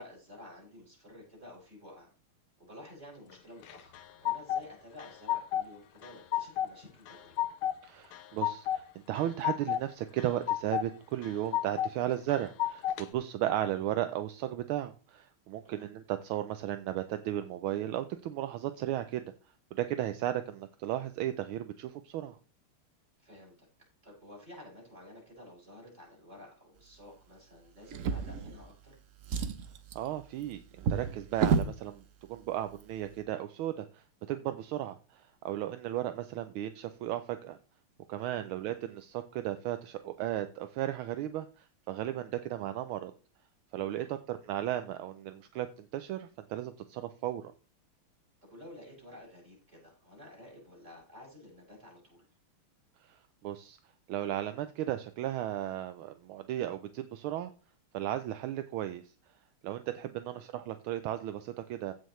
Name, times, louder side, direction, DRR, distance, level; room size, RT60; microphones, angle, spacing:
voice 1, 0.0-2.1 2.6-7.4 15.6-15.9 23.2-23.7 24.0-29.0 38.2-38.4 44.0-44.2 48.4-52.2 60.3-60.4, left 1 dB, 20° right, -4 dB, 7.1 m, -52 dB
sound 1, 3.6-4.6 5.0-5.7 6.0-6.7 7.1-7.8 8.1-8.8 9.2-9.8 10.2-10.9 11.2-11.9 12.3-13.1, left 12 dB, 85° left, 1.7 m, -31 dB
voice 2, 7.8-19.3 19.7-22.4 29.9-30.6 30.9-32.0 32.3-37.6 38.1-43.1 43.7-47.5 53.1-53.8 54.1-57.5 57.9-59.0 59.6-61.9, right 12 dB, 80° right, 9 dB, 1.5 m, -35 dB
Drawer open or close, 27.9-28.9 29.2-31.8 32.7-32.8 33.2-33.3, right 6 dB, 60° right, 0.8 m, -32 dB
16.0 x 6.4 x 3.1 m, 0.34 s
omnidirectional pair, 2.3 m